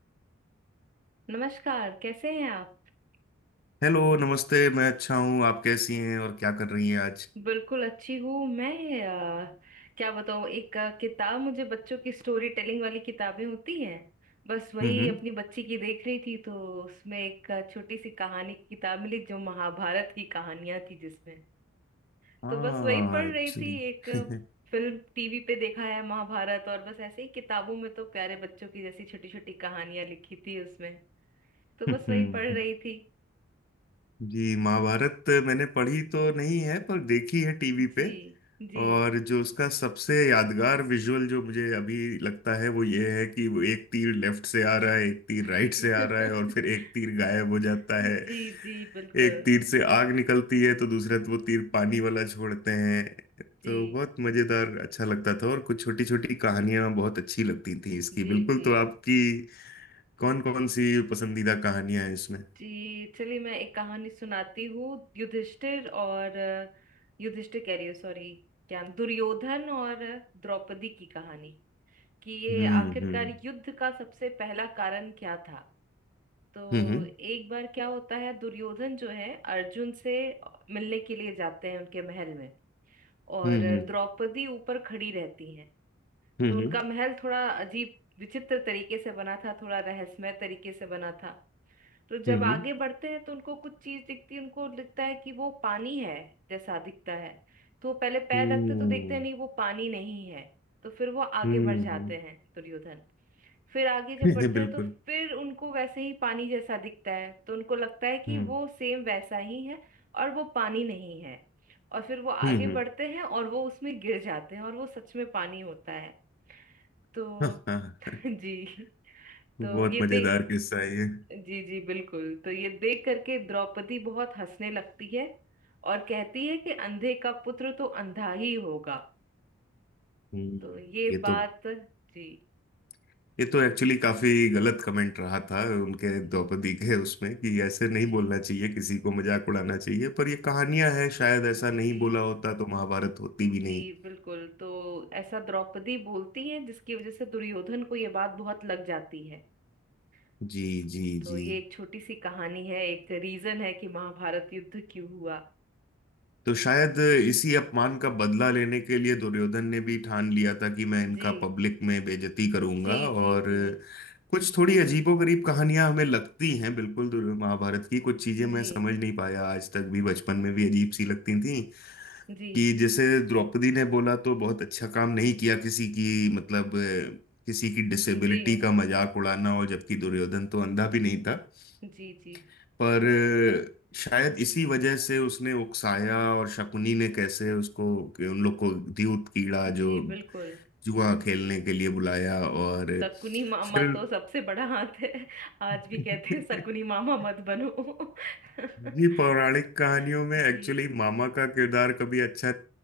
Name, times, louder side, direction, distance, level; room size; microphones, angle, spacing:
voice 1, 1.3-2.7 7.4-14.0 14.4-21.4 22.5-24.3 24.7-31.0 31.8-33.0 38.0-38.3 38.6-39.0 45.4-46.3 46.7-46.9 48.0-49.5 53.6-54.0 58.1-58.8 62.6-66.7 67.2-68.4 68.7-71.5 72.2-75.6 76.5-80.3 80.7-82.5 83.3-85.7 86.5-87.9 88.2-91.4 92.1-97.4 97.8-100.5 100.8-103.0 103.7-104.8 105.1-109.8 110.1-111.4 111.9-116.1 116.5-116.7 117.1-117.6 118.0-120.3 121.3-125.3 125.8-129.0 130.6-131.9 132.1-132.4 138.0-138.2 141.8-142.2 143.5-149.4 151.2-155.4 161.0-161.5 162.6-163.7 168.4-168.8 172.3-172.6 178.1-178.6 181.8-182.4 189.6-190.6 193.0-199.3 200.0-200.1 200.4-200.7, right 3 dB, 40° right, 1.4 m, -34 dB
voice 2, 3.8-7.3 14.8-15.2 22.4-23.7 24.1-24.4 31.9-32.6 34.2-38.2 38.7-48.7 49.1-53.1 53.7-59.9 60.2-62.4 72.5-73.3 76.7-77.1 83.4-83.9 86.4-86.8 92.3-92.6 98.3-99.2 101.4-102.1 104.2-104.9 108.3-108.5 112.4-112.8 117.4-118.2 119.6-121.2 130.3-130.7 131.1-131.4 133.4-143.9 150.4-151.5 156.5-172.2 172.5-177.2 177.5-181.4 182.8-183.7 183.9-190.2 190.9-193.0 193.7-194.0 196.5-196.6 198.8-202.5, left 3 dB, 45° left, 0.9 m, -26 dB
18.0 x 6.6 x 4.0 m
head